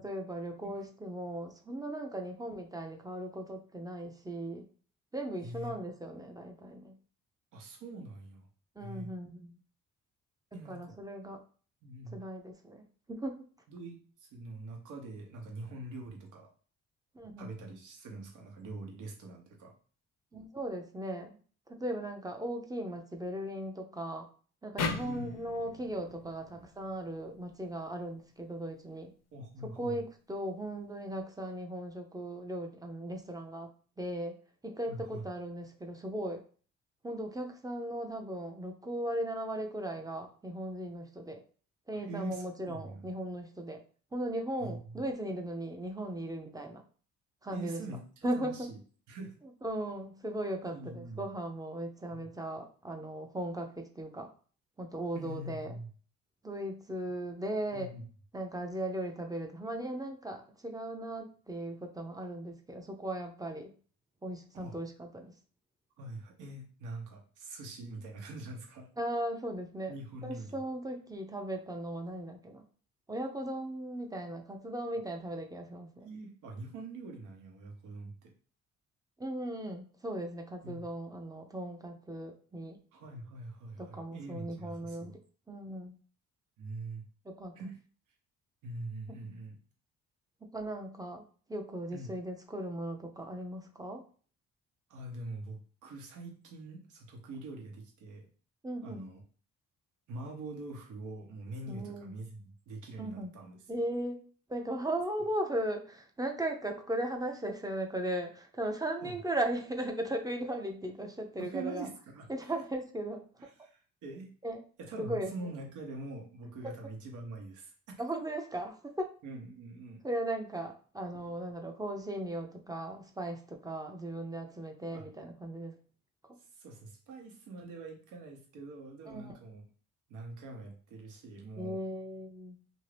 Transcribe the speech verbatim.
例えば旅行しても、そんななんか日本みたいに変わることってないし、全部一緒なんでええ、すよね、大体ね。あ、そうなんや。うんうえんうん。だえ、え、なんか、からそれがうん。辛いですね。ドイツの中で、なんか日本料理とかうんうん。食べたりするんですか？なんか料理、レストランというか。そうですね。例えばなんか大きい街、ベルリンとか、なんか日本うん。の企業とかがたくさんある街があるんですけど、ドイツに。あ、はいそこ行はくと本当にたくさん日本食料理、あの、レストランがあって、一回い。行ったことあはいはい。るんですけど、すごい、本当お客さんの多分ろく割、なな割くらいが日本人の人で、店員さんええ、ももちそうなんや。ろん日本の人で、本当日本、ドイツにいるのに日本にいるみたいな感ええ、じでした。それめっちゃ楽しい。うん、すごい良かいったです。ごい。飯もめちゃめちゃ、あの、本格的というか、ほんと王道で、ええ、ドイツで、うん。なんかアジア料理食べると、たまにはなんか違うなっていうこともあるんですけど、そこはやっぱり、美味し、ちゃんと美あ、味しかったです。はいはい。え、なんか、寿司みたいな感じなんですか？ああ、そうですね。日本料理。私その時食べたのは何だっけな。親子丼みたいな、カツ丼みたいなの食べた気がしますね。え、あ、日本料理なんや、親子丼って。うんうんうん。そうですね。カツうん。丼、あの、とんかつに、はいはいはいとはい。えー、かもそう、日めっちゃ良さそう。本の料理。うんうん。うん。よかったです。うんうん他なんか、よく自うんうん。うん。炊で作るものとかありますか？あ、でも僕、最近、そう、得意料理ができて、うんうん。あの、麻婆豆腐をもうメニューとかうん。見ずにできるようになっうんうん。たんですよ。ええなんか、麻婆豆腐、何回かここで話した人の中で、多分3はい。人くらいなんか得意料理っておっしゃってるあ、方がマジっすか？いたんですけど、えいえ、や、多すごい分そですね。の中でも僕が多分一番うまいです。あ、本当ですか？うんうんそれはなんか、あの、なんだろう、香辛料とか、スパイスとか、自分で集めて、うん。あ、みたいな感じですか？そうそう、スパイスまではいかないですけど、でもなんかもう何回もやってるし、もう、ええ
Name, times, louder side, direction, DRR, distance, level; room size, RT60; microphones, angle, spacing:
voice 1, 0.0-4.6 5.1-6.9 8.8-9.6 10.7-11.4 12.1-13.4 17.1-17.5 20.3-21.4 21.7-24.3 24.6-29.1 29.6-33.7 34.0-34.3 34.6-36.4 37.0-41.4 41.9-43.8 44.1-46.8 47.4-47.8 48.2-48.7 49.6-54.3 54.8-55.8 56.4-57.9 58.3-63.7 64.2-65.3 69.0-69.9 70.2-72.6 73.1-76.1 79.2-82.8 83.8-85.2 85.5-86.0 87.2-87.6 89.1-89.2 90.5-94.0 98.6-99.1 101.7-102.1 103.0-103.3 103.7-104.2 104.5-111.9 112.3-113.3 114.4-114.6 115.0-115.5 118.0-119.1 120.0-125.8 129.1-129.4 131.6-132.6, right 1 dB, 10° right, 3 dB, 0.5 m, -37 dB
voice 2, 5.4-5.8 7.5-8.5 8.8-9.1 10.5-10.9 11.8-12.2 13.7-16.5 17.4-19.7 24.8-25.3 29.3-30.0 34.9-35.2 41.9-43.1 44.6-45.0 47.5-48.8 49.1-49.3 50.7-51.3 52.1-52.3 55.1-55.9 57.7-58.0 64.6-64.7 66.0-68.9 69.9-70.6 76.0-78.3 80.6-80.9 82.9-85.2 86.6-87.0 87.5-87.8 88.6-89.6 91.9-92.1 94.9-98.3 98.8-99.2 100.1-103.8 109.0-109.1 111.4-112.6 113.4-114.3 114.8-117.7 119.2-120.0 124.9-125.0 126.4-129.6 130.1-131.8, right 2 dB, 80° right, 1 dB, 1.0 m, -44 dB
sound 1, 24.8-28.0, left 5 dB, 60° left, 0.6 m, -39 dB
2.7 x 2.5 x 3.2 m, 0.41 s
cardioid pair, 90°, 30 cm